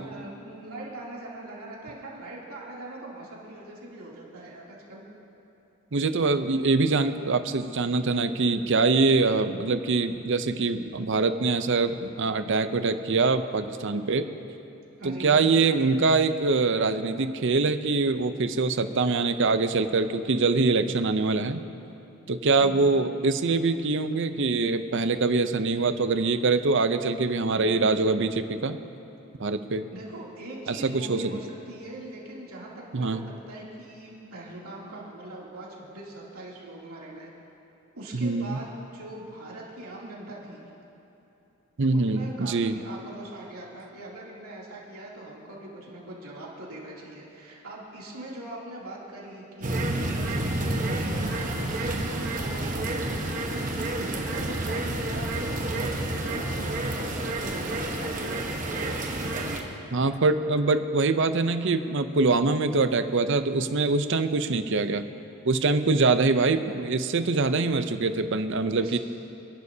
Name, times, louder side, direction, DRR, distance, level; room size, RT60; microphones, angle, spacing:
voice 1, 0.0-5.0 15.0-15.5 22.6-22.9 29.9-37.3 37.9-40.6 41.9-58.9 68.8-69.0, right 1 dB, 85° right, -5 dB, 2.9 m, -41 dB
voice 2, 5.9-14.2 15.0-21.6 22.3-28.8 29.4-29.8 30.7-31.3 32.9-33.2 38.1-38.6 41.8-42.8 59.9-65.1 65.4-69.0, right 3 dB, 55° right, 10 dB, 0.6 m, -24 dB
sound 1, 49.6-59.6, right 1 dB, 35° right, 1.1 m, -29 dB
27.0 x 11.0 x 2.8 m, 2.9 s
head